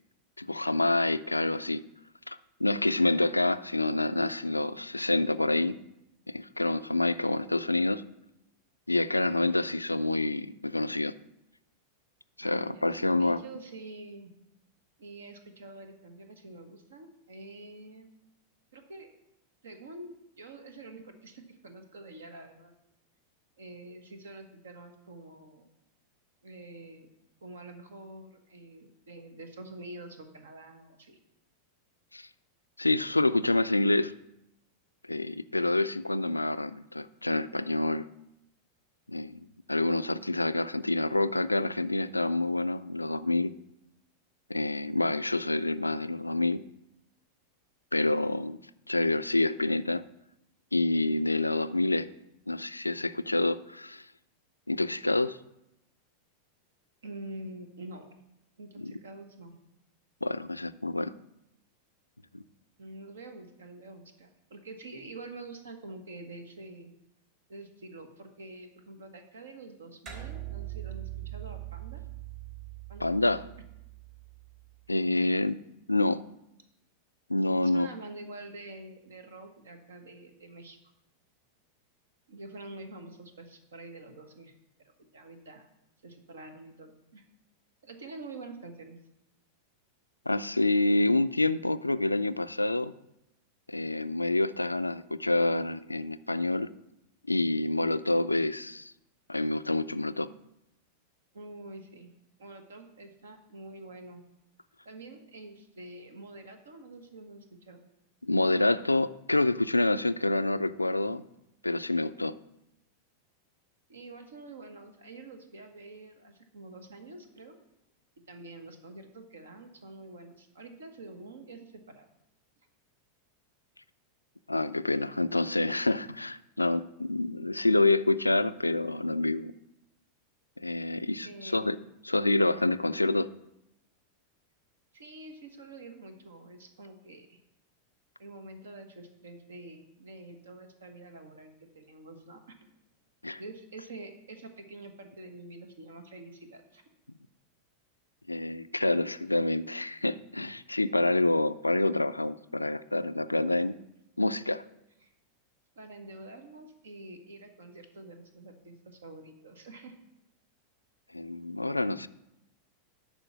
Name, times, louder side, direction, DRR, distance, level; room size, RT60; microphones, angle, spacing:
voice 1, 0.4-1.8 2.3-5.7 6.3-8.0 8.9-11.1 12.4-13.4 32.1-32.3 32.8-34.1 35.1-38.1 39.1-43.5 44.5-46.6 47.9-48.6 48.9-50.0 50.7-52.1 52.5-54.0 54.7-55.4 58.8-58.9 60.2-61.1 62.3-62.4 73.0-73.4 74.9-75.6 75.9-76.2 77.3-77.9 90.3-92.9 93.7-96.7 97.3-98.9 99.3-100.3 108.3-111.2 111.6-112.3 124.5-129.5 130.6-131.8 132.1-133.3 143.2-143.4 148.3-153.7 154.2-154.6 161.1-162.1, left 2 dB, 85° left, 14 dB, 0.3 m, -27 dB
voice 2, 12.4-14.3 15.0-18.1 18.7-19.1 19.6-22.7 23.6-25.7 26.4-27.1 27.4-31.2 57.0-58.2 58.6-59.6 62.8-66.9 67.5-72.0 72.9-73.0 75.1-75.3 77.6-80.8 82.3-84.5 84.8-85.7 86.0-87.2 87.8-89.0 101.3-102.1 102.4-104.2 104.8-107.8 113.9-117.6 118.3-122.1 131.2-131.6 134.9-137.4 138.2-142.4 143.4-146.8 153.4-153.6 155.0-155.1 155.8-160.0, right 2 dB, 65° right, 7 dB, 1.3 m, -46 dB
sound 1, 70.1-74.8, right 15 dB, 40° right, 4.3 m, -42 dB
11.0 x 4.4 x 7.3 m, 0.84 s
figure-of-eight pair, 90°, 0 cm